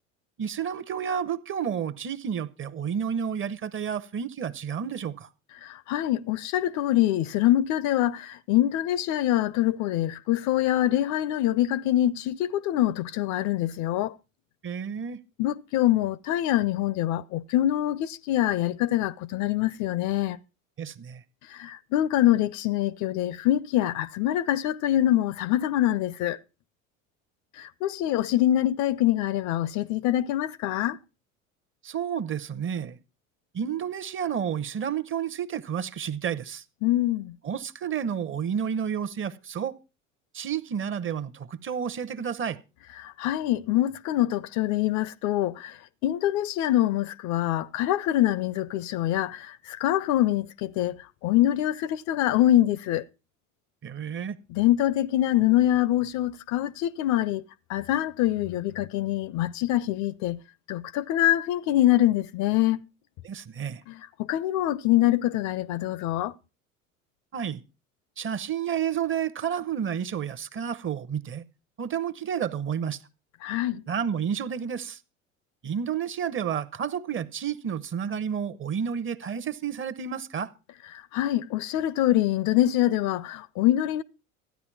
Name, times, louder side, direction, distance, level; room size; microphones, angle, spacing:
voice 1, 0.4-5.3 14.6-15.2 20.8-21.2 31.8-33.0 33.5-36.6 37.4-39.8 40.3-42.6 53.8-54.4 63.2-63.8 67.3-67.6 68.2-71.4 71.8-73.0 73.9-75.0 75.6-80.5, right 8 dB, 30° right, 0.8 m, -30 dB
voice 2, 5.6-14.2 15.4-20.4 21.5-26.4 27.5-31.0 36.8-37.4 43.0-53.0 54.5-57.4 57.7-60.4 60.7-62.9 63.9-66.3 73.4-73.8 80.9-84.0, left 13 dB, 45° left, 0.5 m, -25 dB
13.5 x 9.8 x 4.6 m
hypercardioid pair, 75°, 41 cm